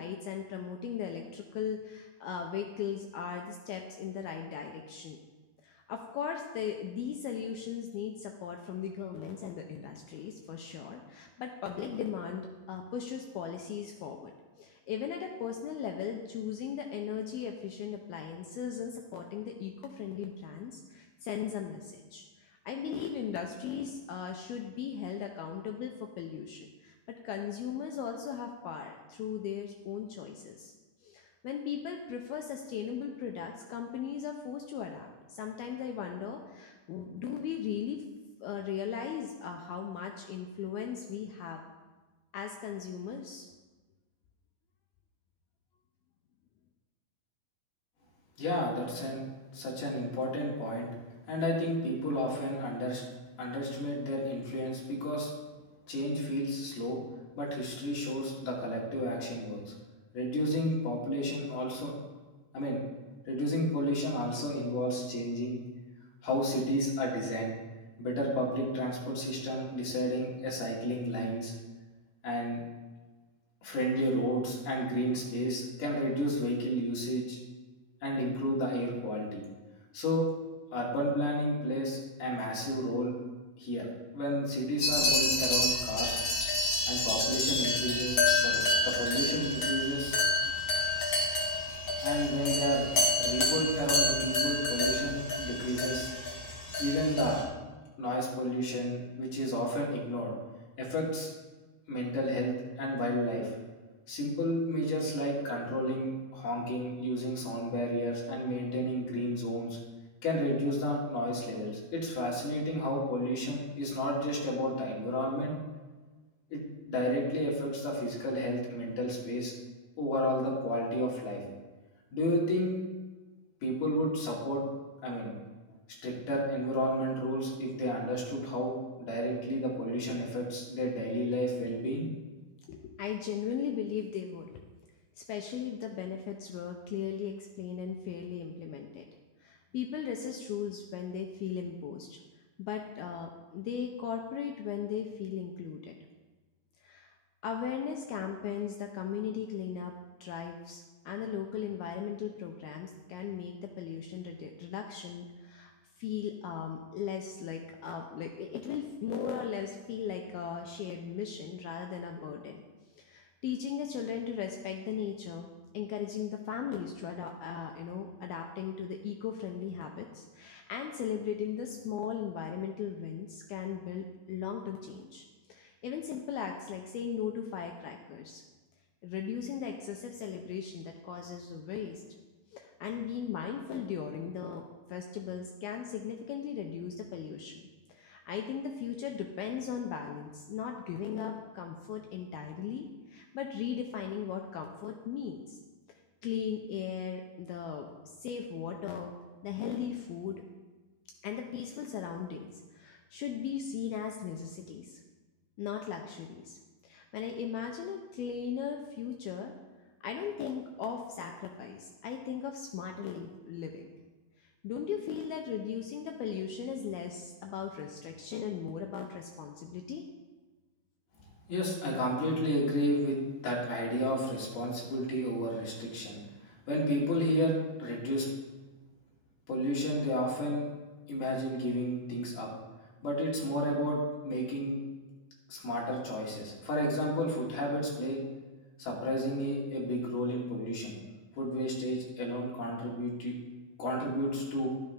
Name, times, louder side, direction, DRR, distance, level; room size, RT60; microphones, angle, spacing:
voice 1, 0.0-5.2 5.6-14.3 14.6-26.9 27.2-30.7 31.0-38.0 38.4-41.6 42.3-43.5 132.7-134.6 135.3-139.0 139.4-142.2 142.6-146.0 146.8-147.1 147.4-149.9 150.2-155.7 156.0-162.6 163.0-165.5 165.7-178.4 179.0-182.0 182.5-187.6 187.9-195.6 195.9-197.9 198.2-199.1 199.4-200.4 201.2-202.5 202.7-205.0 205.6-206.6 206.8-209.5 210.0-213.9 214.6-220.1, left 8 dB, 80° left, 3 dB, 2.3 m, -38 dB
voice 2, 48.4-49.2 49.5-50.9 51.3-53.0 53.4-55.3 55.9-57.0 57.4-59.7 60.1-61.9 62.5-62.8 63.3-65.6 66.2-67.5 68.0-71.5 72.2-72.6 73.6-77.4 78.0-79.4 79.9-80.3 80.7-83.1 83.6-83.9 84.1-86.2 86.9-90.2 92.0-92.9 93.2-96.2 96.8-97.5 98.0-100.3 100.8-101.3 101.9-103.6 104.1-109.8 110.2-115.5 116.5-116.6 116.9-119.5 120.0-121.4 122.1-122.8 123.6-124.6 125.0-125.3 126.0-132.1 221.5-223.2 223.4-226.2 226.7-228.3 229.5-230.6 231.1-232.5 233.0-234.0 234.2-234.8 235.5-238.2 238.8-241.0 241.3-243.4 243.8-244.7, equal, 60° left, -4 dB, 4.4 m, -32 dB
sound 1, 84.8-97.4, left 2 dB, 45° left, 2.3 m, -29 dB
12.0 x 11.5 x 3.5 m, 1.2 s
omnidirectional pair, 5.0 m